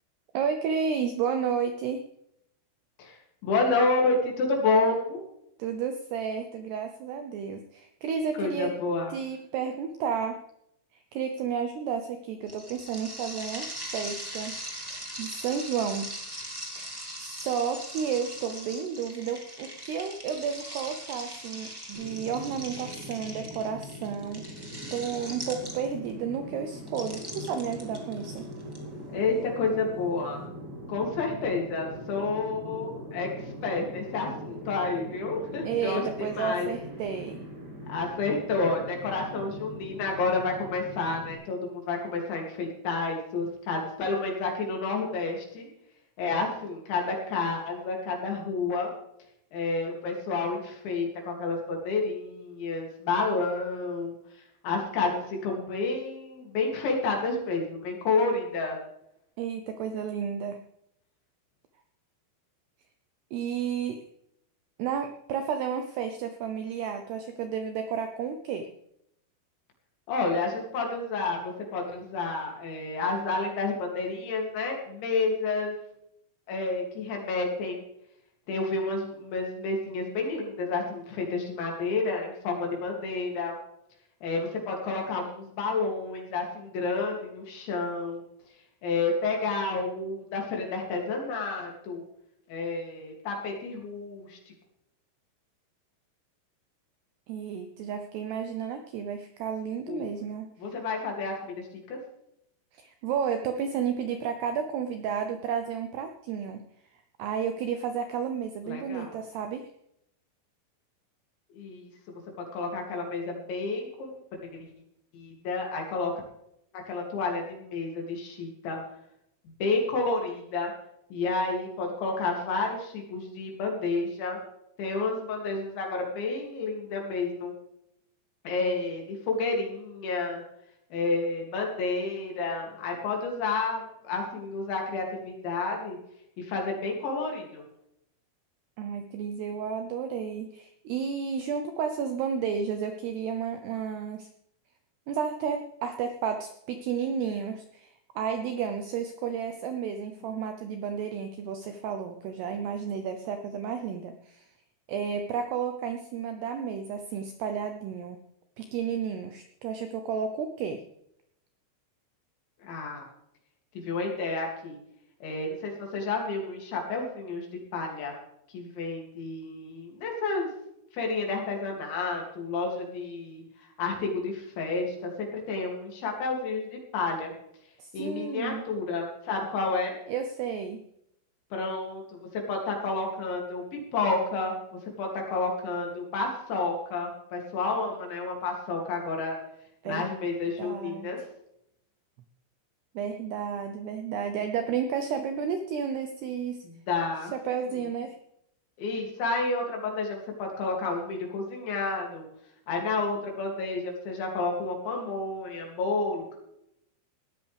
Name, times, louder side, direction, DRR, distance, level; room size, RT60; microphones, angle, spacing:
voice 1, 0.3-2.0 5.6-8.7 9.1-10.4 10.9-13.7 13.9-14.6 14.9-16.1 16.7-28.5 35.7-37.4 59.4-60.6 63.3-64.0 64.8-68.7 97.3-100.5 102.7-106.6 106.9-109.7 138.8-144.3 145.1-154.5 154.9-158.2 158.6-160.8 177.8-178.7 180.1-180.8 189.8-190.1 190.6-191.1 193.0-196.6 197.3-198.1, right 7 dB, 85° right, 7 dB, 2.3 m, -32 dB
voice 2, 3.4-5.2 8.4-9.1 29.1-30.4 30.9-36.7 37.9-45.7 46.2-48.9 49.5-54.2 54.6-58.8 70.1-75.7 76.5-77.8 78.5-83.6 84.2-88.2 88.8-92.0 92.5-94.4 99.9-100.1 100.6-102.0 108.6-109.1 111.5-111.9 112.5-114.1 114.5-114.7 115.1-116.1 116.9-118.8 119.5-120.7 121.1-124.4 124.8-127.5 128.4-130.4 130.9-136.0 136.4-137.6 162.6-163.0 163.8-164.8 165.2-168.1 168.5-170.5 170.9-173.4 173.8-177.3 177.9-180.0 181.5-189.4 189.9-191.2 196.6-197.3 198.8-202.3 202.7-206.4, left 3 dB, 65° left, 0 dB, 4.9 m, -30 dB
sound 1, 12.5-26.1 26.9-28.8, equal, 20° right, 0.6 m, -40 dB
sound 2, 21.9-41.4, equal, 45° right, 8.0 m, -41 dB
18.0 x 12.5 x 3.5 m, 0.77 s
omnidirectional pair, 5.9 m